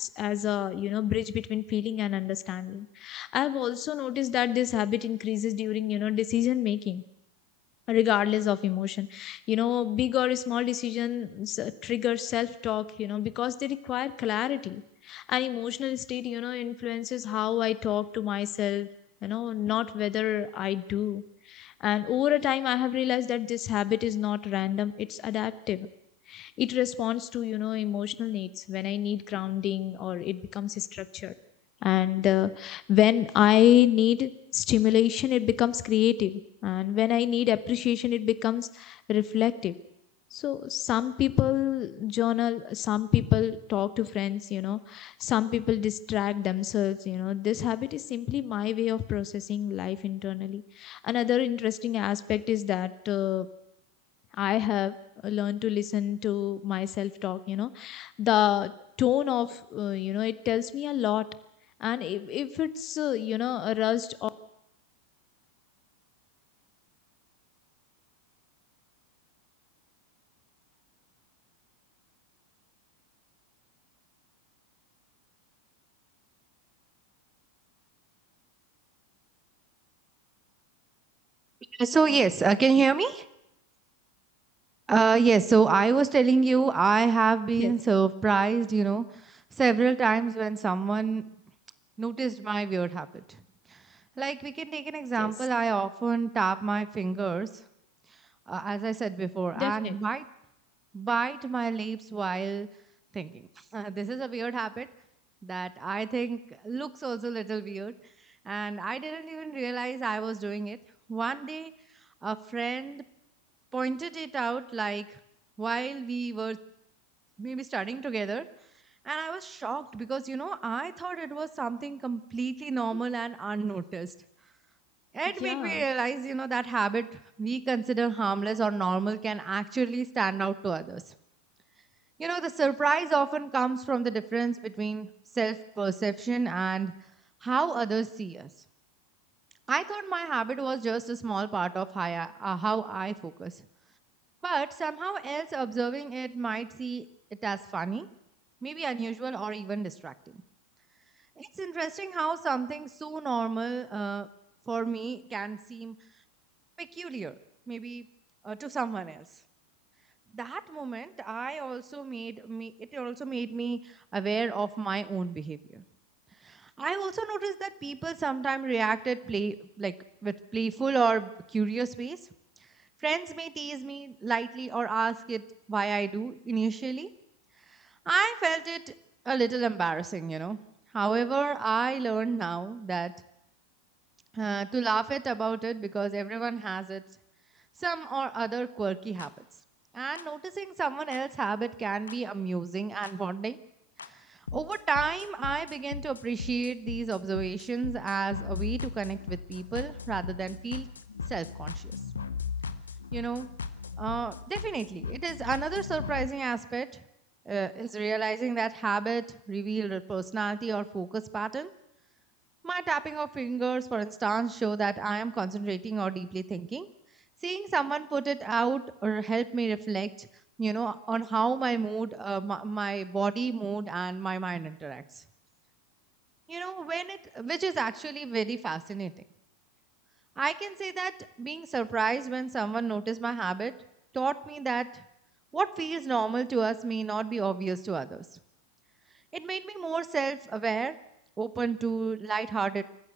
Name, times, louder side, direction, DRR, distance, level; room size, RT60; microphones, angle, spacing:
voice 1, 0.0-7.0 7.9-18.9 19.2-25.9 26.3-31.3 31.8-39.8 40.3-53.5 54.4-54.9 55.2-58.7 59.0-61.3 61.8-64.3 87.6-87.7 95.2-95.3 99.5-100.0 122.9-123.0 125.4-125.8, left 12 dB, 35° left, 16 dB, 1.0 m, -27 dB
voice 2, 81.8-83.2 84.9-91.2 92.0-93.4 93.7-93.8 94.2-97.5 98.5-100.2 100.9-102.7 103.1-104.9 105.4-107.9 108.4-110.8 111.1-111.7 112.2-113.0 113.7-115.2 115.6-116.6 117.4-118.5 119.0-124.1 125.1-131.0 132.2-135.1 135.3-136.9 137.4-138.5 139.7-143.5 144.4-147.0 147.4-148.1 148.6-150.4 151.4-154.3 154.7-155.9 156.8-157.3 157.7-158.0 158.4-159.2 160.3-165.8 166.4-169.9 170.2-172.2 173.0-175.4 175.7-177.1 178.1-178.9 179.2-180.6 180.9-183.1 184.3-187.0 187.8-189.3 189.9-193.6 194.3-200.9 201.3-201.9 203.1-203.5 204.0-206.9 207.5-211.7 212.6-216.9 217.4-220.3 220.6-225.0 226.5-229.1 230.4-231.1 231.4-233.7 234.1-235.0 235.5-238.2 239.3-241.0 241.4-242.8, right 5 dB, 15° right, 15 dB, 1.1 m, -30 dB
sound 1, 189.2-189.3 190.2-190.3 191.1-191.2 192.1-192.2 193.0-193.1 194.0-194.1 194.5-206.3, left 6 dB, 70° left, 1.0 m, -37 dB
26.0 x 15.0 x 7.9 m, 0.79 s
figure-of-eight pair, 90°, 0 cm